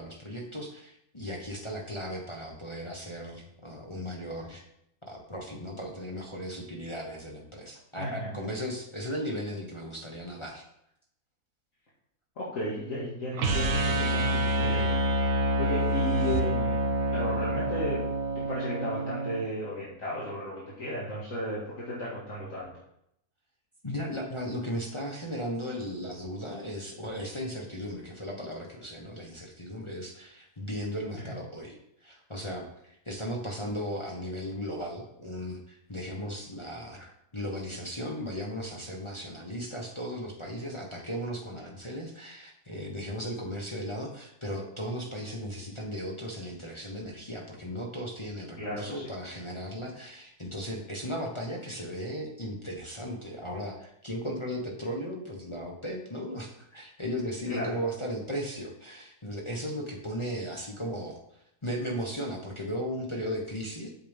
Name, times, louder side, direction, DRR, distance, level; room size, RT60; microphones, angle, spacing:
voice 1, 0.0-4.6 5.0-10.6 23.8-31.8 32.0-63.9, equal, 20° left, -1 dB, 1.2 m, -36 dB
voice 2, 7.9-8.4 12.4-15.0 15.6-18.0 18.4-22.7 31.1-31.2 48.6-49.1 57.5-57.7, equal, 60° left, -7 dB, 2.4 m, -34 dB
sound 1, 13.4-19.5, right 1 dB, 70° right, 1.4 m, -27 dB
8.7 x 7.2 x 3.6 m, 0.75 s
omnidirectional pair, 1.5 m